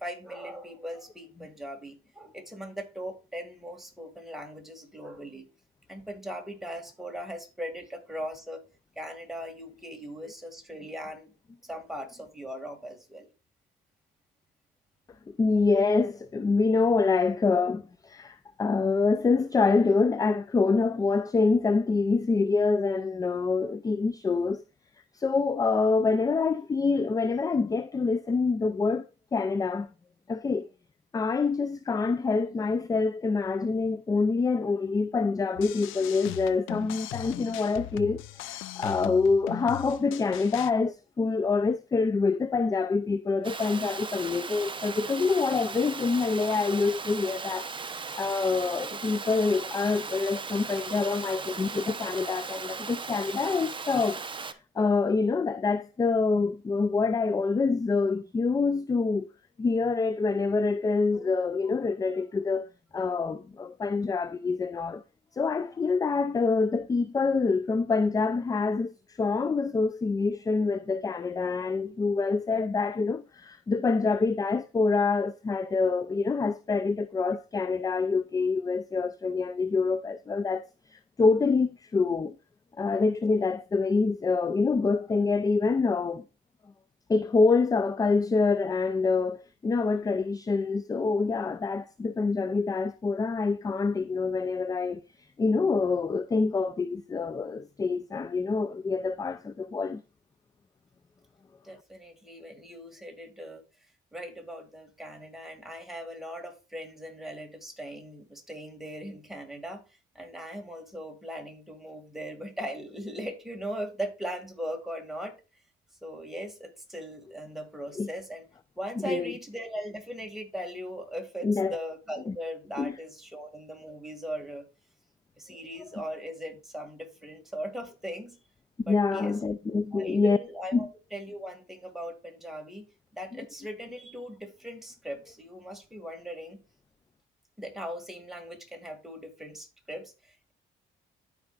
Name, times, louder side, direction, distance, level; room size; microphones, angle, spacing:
voice 1, 0.0-5.5 5.9-8.6 9.0-11.3 11.6-13.3 101.6-103.6 104.1-109.8 110.2-115.3 116.0-118.4 118.8-124.6 125.4-128.4 128.8-129.4 129.9-132.8 133.1-136.6 137.6-140.5, equal, ahead, 2.0 m, -39 dB
voice 2, 15.4-24.6 25.1-29.1 29.3-29.9 30.3-30.7 31.1-54.2 54.8-59.3 59.6-62.7 62.9-65.0 65.3-80.6 80.9-82.3 82.8-86.2 87.1-95.0 95.4-100.0 118.0-118.1 119.0-119.3 121.4-121.8 122.3-122.4 122.8-122.9 128.9-130.4 130.7-130.9, left 4 dB, 20° left, 0.3 m, -26 dB
sound 1, 35.6-40.7, left 15 dB, 85° left, 0.5 m, -39 dB
Water, 43.4-54.5, right 4 dB, 25° right, 0.7 m, -37 dB
13.0 x 4.7 x 2.4 m
cardioid pair, 90°, 20 cm